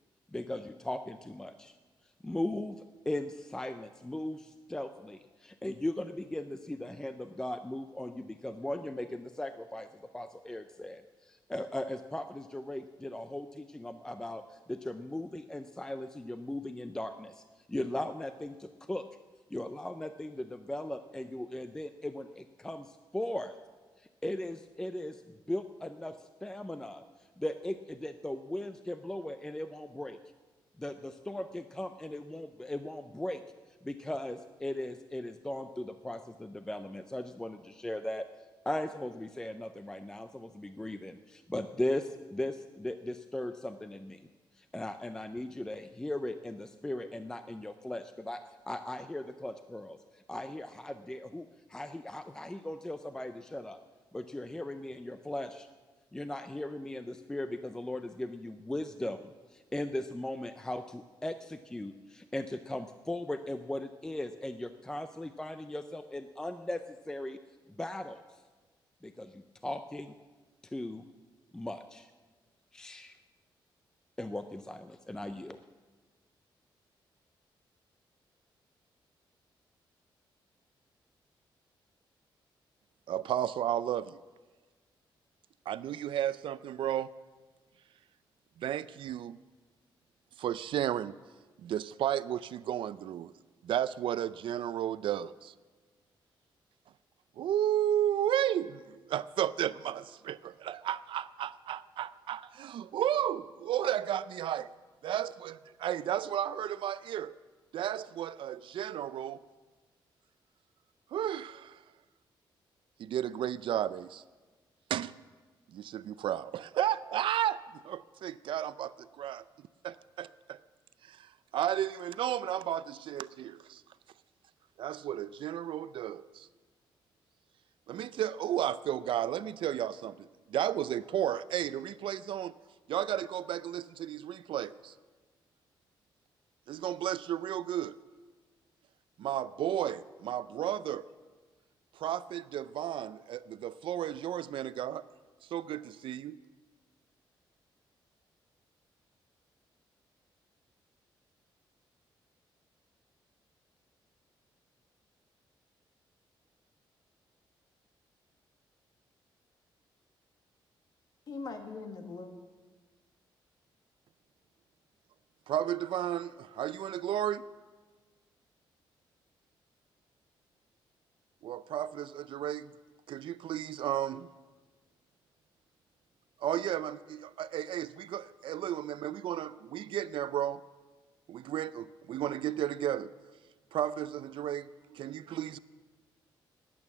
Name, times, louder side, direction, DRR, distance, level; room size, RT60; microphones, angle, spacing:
voice 1, 0.3-1.7 2.2-17.4 17.7-19.1 19.5-23.6 24.0-25.2 25.5-27.0 27.4-30.2 30.8-33.4 33.8-38.2 38.7-44.2 44.6-53.8 54.1-55.7 56.1-67.4 67.7-68.2 69.0-70.1 70.6-71.0 71.5-72.1 72.7-73.2 74.2-75.6, left 1 dB, 5° left, 9 dB, 0.4 m, -38 dB
voice 2, 83.1-84.2 85.7-87.1 88.6-89.4 90.4-91.1 91.6-93.3 93.6-95.5 97.4-104.7 105.0-107.4 107.7-109.4 111.1-111.8 113.0-114.2 114.9-115.2 115.7-119.4 119.8-120.6 121.0-123.8 124.8-126.5 127.9-132.5 132.9-134.9 136.7-138.0 139.2-141.0 141.9-145.0 145.5-146.4 165.5-167.4 171.4-172.7 173.1-174.3 176.4-180.6 181.3-183.1 183.7-185.6, right 11 dB, 75° right, 17 dB, 0.4 m, -33 dB
voice 3, 161.3-162.3, left 4 dB, 50° left, 6 dB, 1.7 m, -41 dB
20.0 x 8.6 x 7.1 m, 1.3 s
wide cardioid pair, 180°, 9 cm